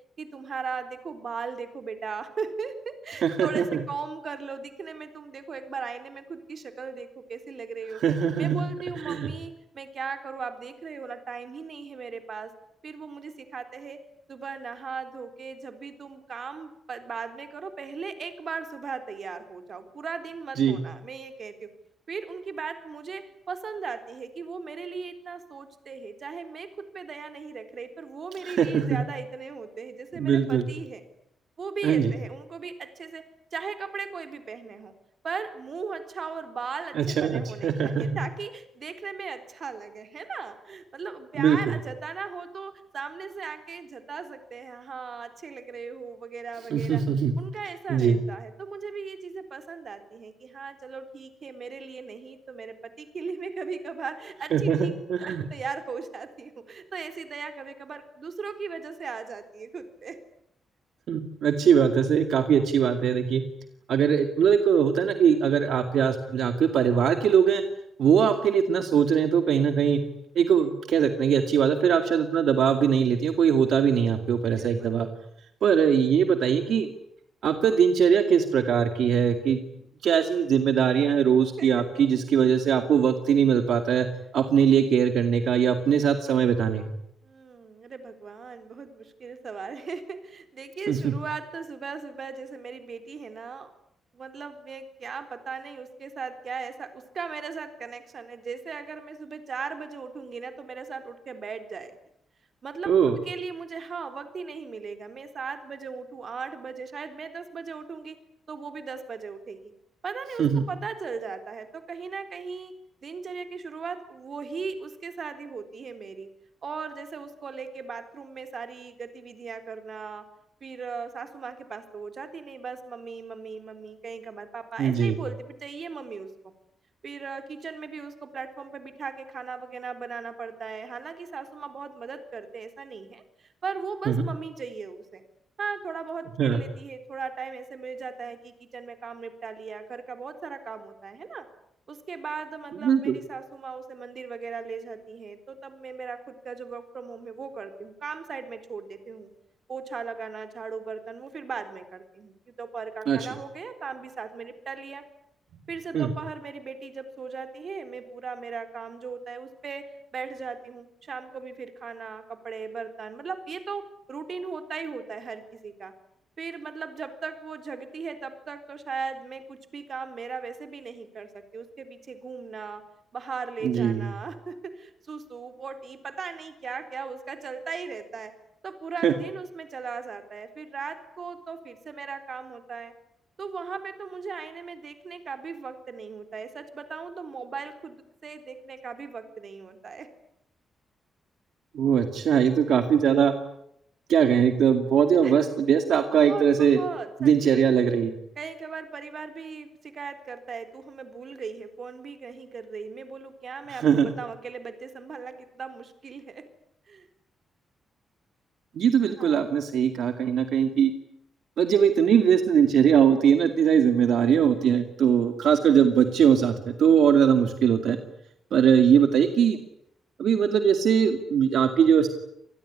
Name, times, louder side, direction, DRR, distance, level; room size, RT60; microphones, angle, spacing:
voice 1, 0.2-8.0 8.4-12.5 12.8-14.0 14.3-21.7 22.1-31.0 31.6-33.2 33.5-34.9 35.2-47.0 47.4-54.9 55.2-60.2 74.6-74.9 81.6-81.7 87.2-93.7 94.1-101.9 102.6-108.2 108.5-109.7 110.0-112.7 113.0-116.3 116.6-120.3 120.6-126.5 127.0-135.2 135.6-141.5 141.9-149.3 149.7-155.0 155.7-165.9 166.4-172.8 173.1-178.3 178.6-182.9 183.4-190.1 195.2-195.3 196.1-197.6 198.4-206.4 206.9-207.1 209.1-209.4, right 5 dB, 45° right, 8 dB, 3.9 m, -38 dB
voice 2, 3.2-3.6 8.0-8.6 9.0-9.3 20.6-20.8 28.4-29.0 30.2-30.7 31.8-32.1 37.0-38.2 41.4-41.7 46.7-47.3 47.9-48.2 54.5-55.4 61.1-63.4 63.9-67.6 68.0-70.0 70.4-75.1 75.6-76.9 77.4-79.6 80.0-84.1 84.3-86.9 90.9-91.1 102.9-103.2 110.4-110.6 124.8-125.2 134.1-134.2 136.4-136.6 142.8-143.2 153.1-153.2 155.9-156.1 173.6-174.0 179.0-179.1 191.7-193.3 194.1-196.8 197.2-198.1 203.8-204.1 208.8-210.9 211.6-218.0 218.5-219.6 220.2-222.1, right 7 dB, 75° right, 8 dB, 2.2 m, -21 dB
28.0 x 20.5 x 9.8 m, 0.75 s
wide cardioid pair, 140°, 0 cm